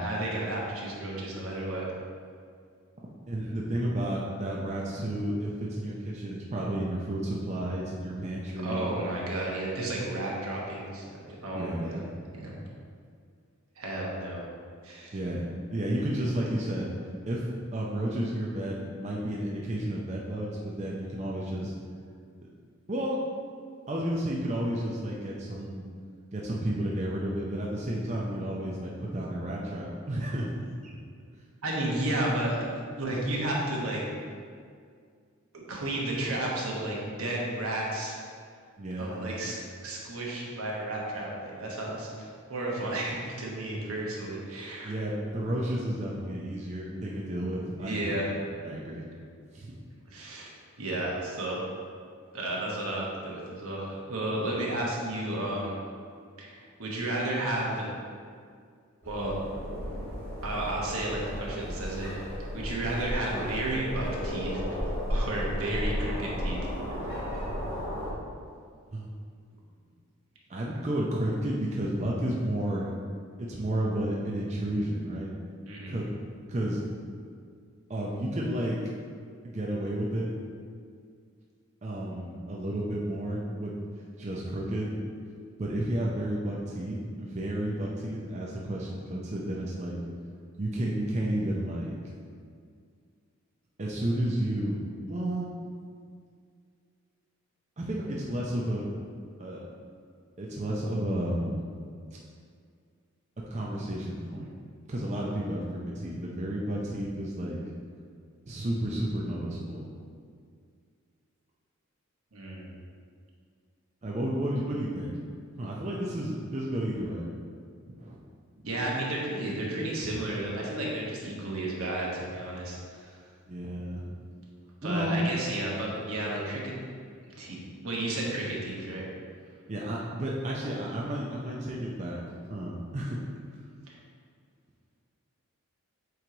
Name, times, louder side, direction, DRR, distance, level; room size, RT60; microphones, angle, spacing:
voice 1, 0.0-1.9 8.6-12.0 12.3-12.5 13.8-14.5 14.8-15.2 31.6-32.7 33.0-34.3 35.5-38.2 39.0-39.5 39.8-44.9 47.8-48.4 50.1-50.5 50.8-51.7 52.3-55.8 56.4-57.9 59.0-59.3 60.4-62.1 62.5-64.6 65.1-66.6 67.0-67.2 75.7-76.0 112.3-112.8 118.6-123.2 124.8-126.8 127.4-127.6 127.8-129.0 133.9-134.0, right 1 dB, 75° right, -3 dB, 1.2 m, -32 dB
voice 2, 3.3-9.2 11.5-12.0 15.1-15.5 15.7-16.9 17.3-21.7 22.9-23.2 23.9-25.8 26.3-30.7 38.8-39.2 44.8-48.2 48.6-49.1 49.5-49.8 68.9-69.1 70.5-72.9 73.4-75.3 75.9-76.0 76.5-76.8 77.9-78.8 79.4-80.3 81.8-83.7 84.2-84.9 85.6-90.0 90.6-92.1 93.8-94.8 95.1-95.5 97.8-98.8 99.4-99.6 100.4-101.7 102.1-102.2 103.5-104.5 104.9-107.6 108.5-109.9 114.0-115.1 115.6-117.3 117.9-118.2 120.7-120.8 123.5-124.0 124.8-125.2 129.7-132.2 132.5-133.2, right 1 dB, 30° right, -4 dB, 0.5 m, -32 dB
sound 1, 59.0-68.1, equal, 10° right, 1.5 m, -34 dB
7.9 x 3.1 x 3.9 m, 2.1 s
head